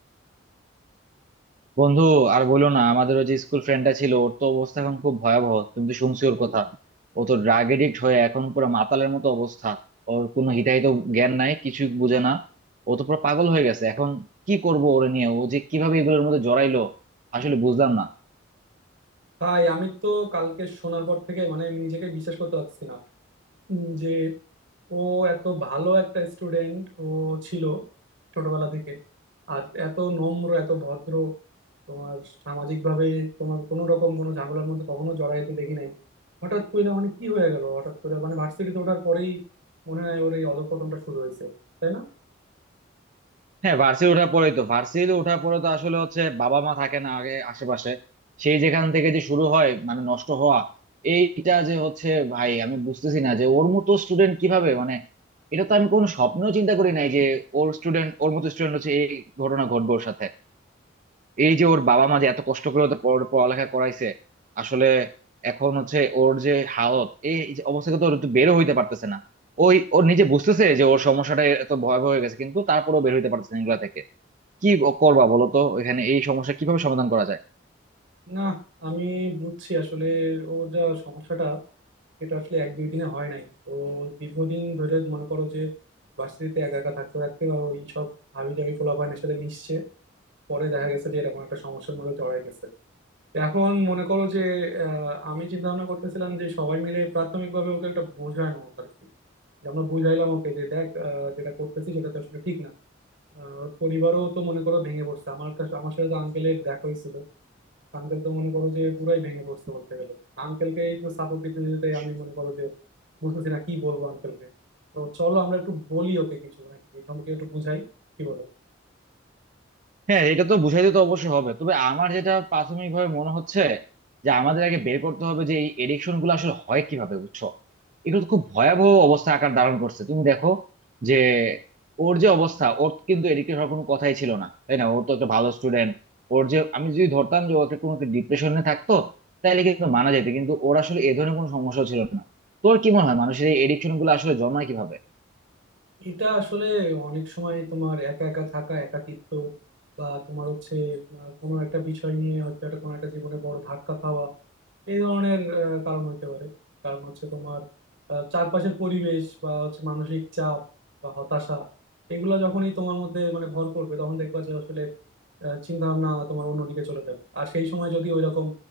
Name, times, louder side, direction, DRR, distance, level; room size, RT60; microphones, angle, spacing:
voice 1, 1.8-6.7 7.2-9.8 10.1-12.4 12.9-16.9 17.3-18.1 43.6-48.0 48.4-50.7 51.0-55.0 55.5-60.3 61.4-64.2 64.6-65.1 65.4-69.2 69.6-74.0 74.6-77.4 120.1-123.8 124.2-127.6 128.0-130.6 131.0-131.6 132.0-136.0 136.3-139.1 139.4-142.2 142.6-145.0, right 4 dB, 40° right, 11 dB, 0.5 m, -21 dB
voice 2, 19.4-23.0 23.7-24.3 24.9-27.8 28.4-29.0 29.5-31.3 31.9-35.9 36.4-39.4 39.9-41.5 41.8-42.0 78.3-78.5 78.8-81.6 82.3-85.7 86.2-89.8 90.5-92.4 93.3-98.7 99.6-102.7 103.3-107.2 107.9-110.1 110.4-112.7 113.2-114.5 114.9-117.8 118.2-118.4 146.0-149.5 150.0-154.3 154.9-156.5 156.8-157.7 158.1-160.6 161.0-161.6 162.1-164.9 165.4-168.5, right 1 dB, 85° right, 6 dB, 4.5 m, -27 dB
19.0 x 12.0 x 2.5 m, 0.39 s
head